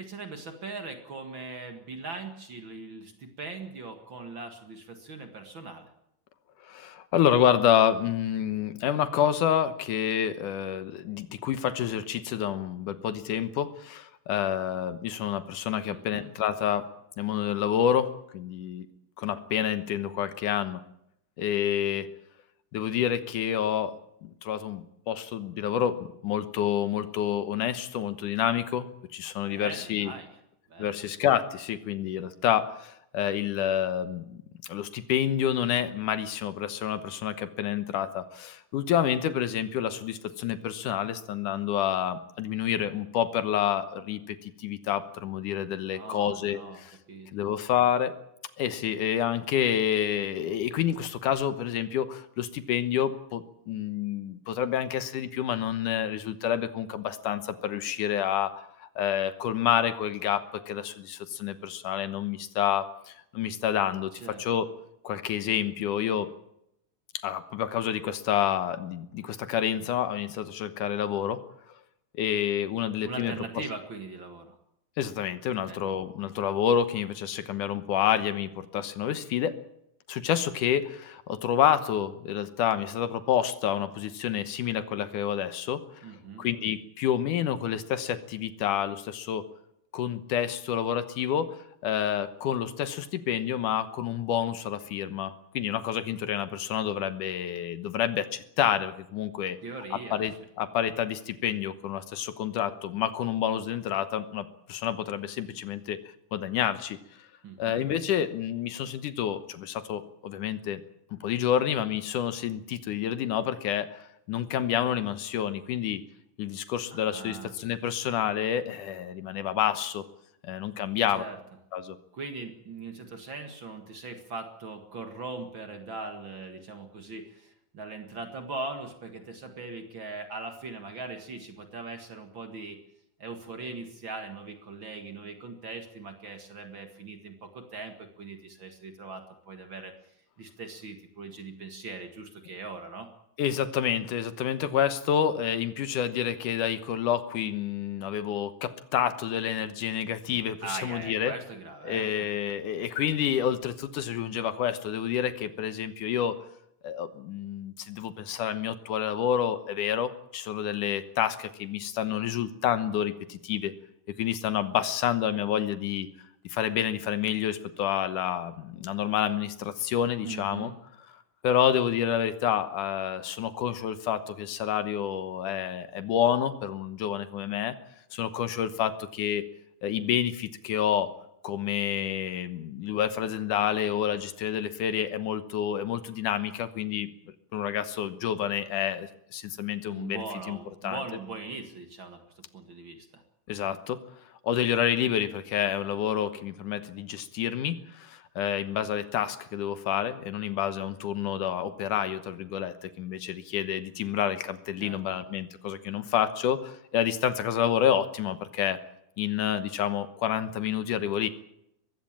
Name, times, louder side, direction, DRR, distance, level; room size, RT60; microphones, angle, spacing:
voice 1, 0.0-5.9 15.9-16.3 29.4-30.3 30.7-31.0 45.9-46.8 47.1-47.3 64.1-64.4 73.0-74.6 75.7-75.8 86.0-86.5 99.6-100.2 107.4-107.9 116.9-117.5 121.1-121.4 122.1-132.8 133.2-143.1 150.6-152.3 170.2-170.8 189.9-193.2 204.8-205.2, right 3 dB, 40° right, 6 dB, 2.2 m, -40 dB
voice 2, 6.6-16.9 17.2-18.9 19.2-20.8 21.4-22.1 22.7-23.9 24.2-30.1 30.8-46.9 47.3-48.2 48.6-64.1 64.4-64.7 65.0-66.3 67.1-71.4 72.1-73.6 75.0-79.6 80.1-85.8 86.4-89.4 89.9-99.6 100.1-106.0 106.3-107.0 107.6-110.8 111.1-116.0 116.4-120.0 120.4-121.2 121.7-122.0 143.4-151.3 151.8-156.5 156.8-163.7 164.2-166.1 166.4-170.7 171.4-177.7 178.1-179.5 179.8-181.1 181.4-187.1 187.5-190.6 190.8-191.0 193.5-194.0 194.4-208.8 209.2-211.3, left 10 dB, 75° left, 12 dB, 2.6 m, -28 dB
22.0 x 15.5 x 8.9 m, 0.77 s
omnidirectional pair, 3.8 m